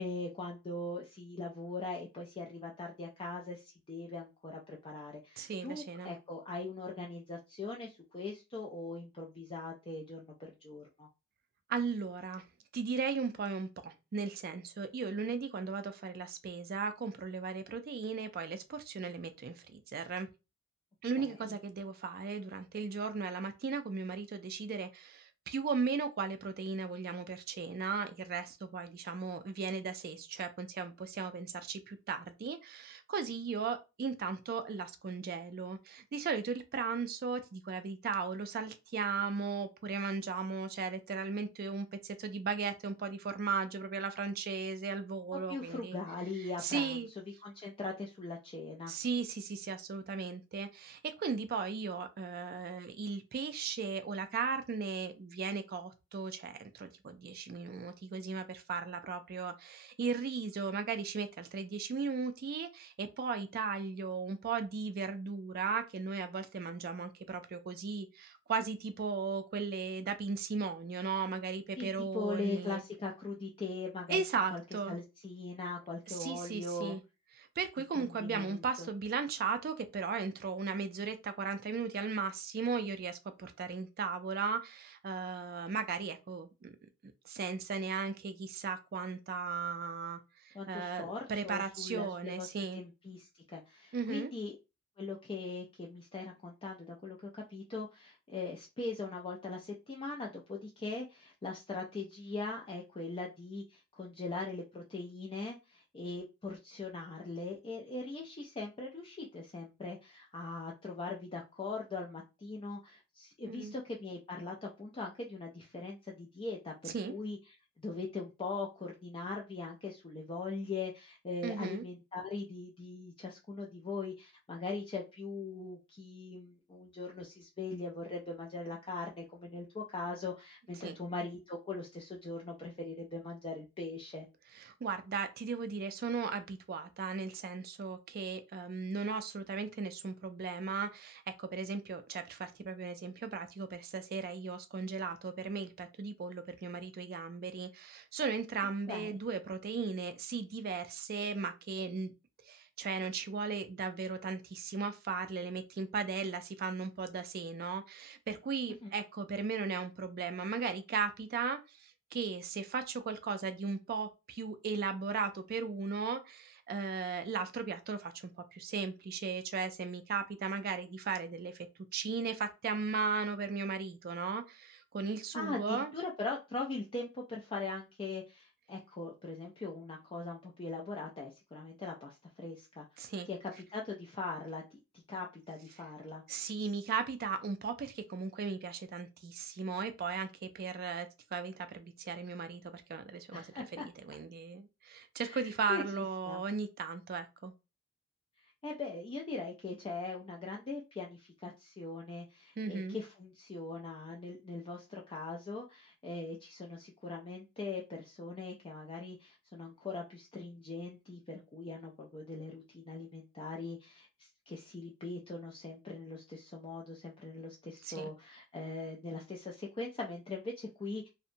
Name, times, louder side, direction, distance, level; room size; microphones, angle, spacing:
voice 1, 0.0-11.1 45.5-47.0 47.4-48.9 71.8-74.2 74.5-74.6 74.9-77.0 77.9-78.9 90.5-94.5 95.0-117.4 117.8-134.3 148.9-149.2 158.8-158.9 175.3-182.9 183.3-184.6 185.1-186.2 193.3-193.9 195.2-196.4 198.4-221.1, left 3 dB, 25° left, 0.4 m, -41 dB
voice 2, 5.4-6.1 11.7-12.4 12.7-20.3 21.0-46.0 46.6-47.1 48.9-72.8 74.1-75.0 76.1-77.0 77.4-86.8 87.0-90.2 90.4-92.8 93.9-94.3 113.4-113.7 116.9-117.1 121.4-121.8 130.8-131.0 134.6-152.1 152.5-171.7 171.9-175.9 183.0-183.3 186.3-197.5 202.6-203.0 217.8-218.1, right 5 dB, 45° right, 0.3 m, -37 dB
2.7 x 2.1 x 2.5 m
head